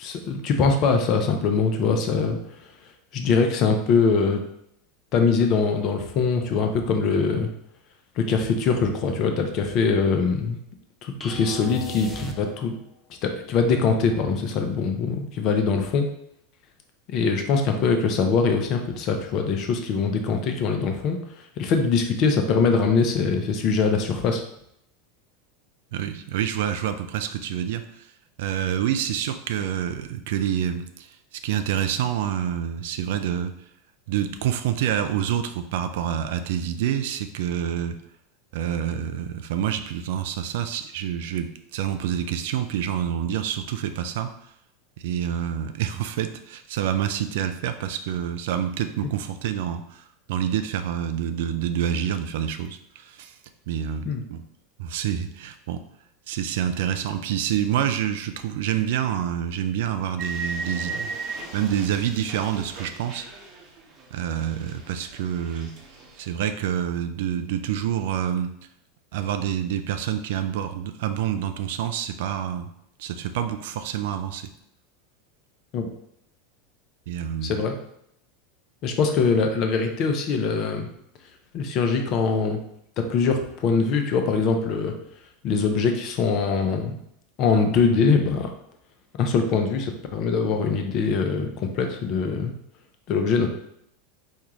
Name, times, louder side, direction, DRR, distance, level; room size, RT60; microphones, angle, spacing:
voice 1, 0.0-2.4 3.1-4.4 5.1-7.5 8.2-10.6 11.0-12.7 13.2-16.1 17.1-21.2 21.6-24.4 54.1-54.2 75.7-75.9 77.4-77.7 78.8-80.9 81.5-82.6 83.0-84.9 85.4-86.9 87.4-88.5 89.2-92.5 93.1-93.5, left 5 dB, 45° left, 5 dB, 0.6 m, -22 dB
sound 1, 11.2-12.9, left 2 dB, ahead, 0.6 m, -36 dB
voice 2, 25.9-28.1 28.4-33.5 34.1-38.0 38.5-44.5 45.0-53.3 53.7-54.4 54.8-55.8 56.3-61.1 61.5-63.3 64.1-65.8 66.2-68.5 69.1-72.7 73.0-74.5 77.1-77.6, right 9 dB, 60° right, 9 dB, 0.3 m, -27 dB
sound 2, 60.2-64.1 64.4-66.2, right 4 dB, 40° right, 0.9 m, -36 dB
4.5 x 2.3 x 2.9 m, 0.74 s
figure-of-eight pair, 85°, 0 cm